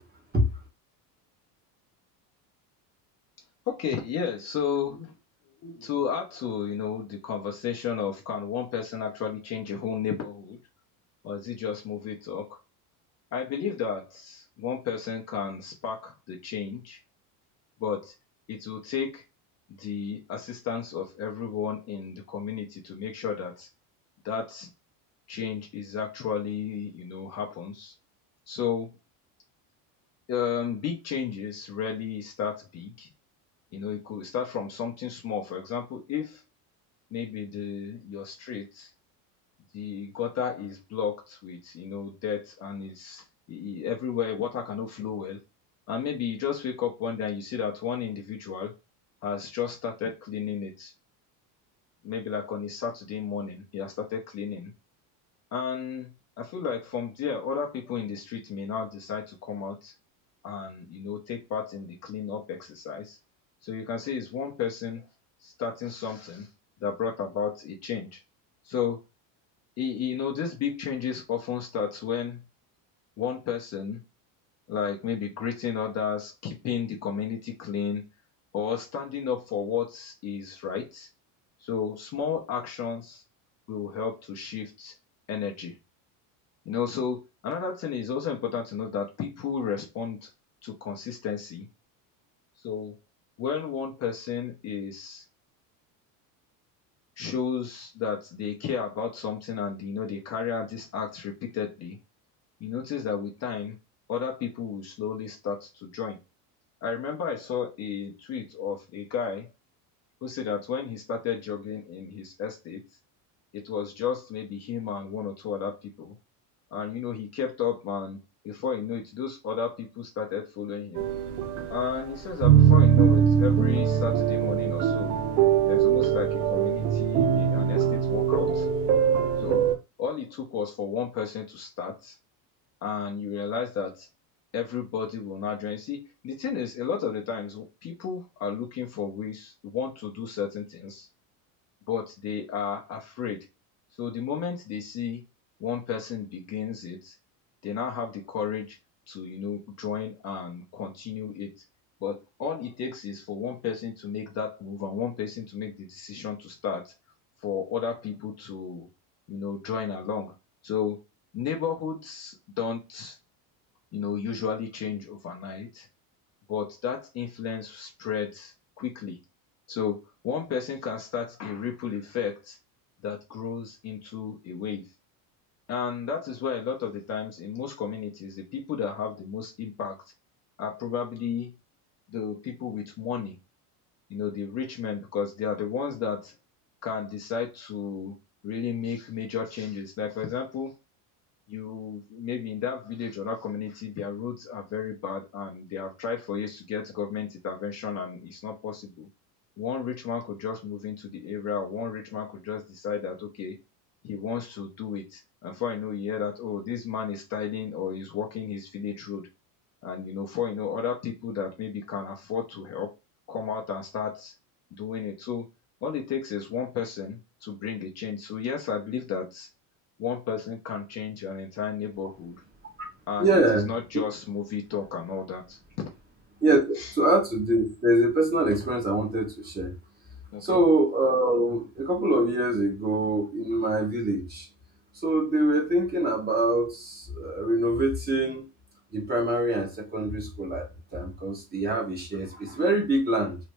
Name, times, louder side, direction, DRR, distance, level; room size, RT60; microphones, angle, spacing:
voice 1, 3.7-5.1 5.6-10.6 11.2-12.6 13.3-17.0 17.8-18.1 18.5-19.2 19.8-23.7 24.2-24.7 25.3-27.9 28.5-28.9 30.3-33.1 33.7-36.4 37.1-38.9 39.7-45.4 45.9-48.7 49.2-50.9 52.0-54.7 55.5-56.1 56.4-59.9 60.4-63.2 63.6-65.0 65.4-66.5 66.8-68.2 68.6-69.0 69.8-72.4 73.2-74.0 74.7-78.0 78.5-81.1 81.6-83.2 83.7-84.9 85.3-85.8 86.7-90.3 90.6-91.7 92.6-93.0 93.4-95.2 97.2-102.0 102.6-103.8 104.1-106.2 106.8-109.5 110.2-112.8 113.5-116.2 116.7-118.2 118.4-121.1 121.7-125.2 125.6-128.7 129.4-129.6 130.0-132.1 132.8-134.1 134.5-141.1 141.9-143.5 144.0-145.2 145.6-147.2 147.6-148.8 149.1-151.6 152.0-156.9 157.4-158.9 159.3-160.3 160.6-161.0 161.3-163.2 163.9-165.9 166.5-169.2 169.7-172.6 173.0-174.9 175.7-180.0 180.6-181.5 182.1-183.3 184.1-186.3 186.8-188.2 188.4-190.7 191.5-199.1 199.6-203.6 204.0-209.3 209.8-212.9 213.3-214.3 214.7-215.4 215.8-219.5 220.0-222.4 223.1-225.9 226.8-226.9 230.3-230.6, left 7 dB, 35° left, 1 dB, 0.7 m, -33 dB
sound 1, 121.0-122.0 122.3-129.7, right 9 dB, 80° right, 0.8 m, -22 dB
voice 2, 223.2-223.7 223.9-224.0 226.4-229.7 230.4-234.5 235.0-238.4 238.9-240.7 240.9-243.4, right 1 dB, 20° right, 1 dB, 1.3 m, -24 dB
3.2 x 2.8 x 3.0 m, 0.26 s
cardioid pair, 135°, 45 cm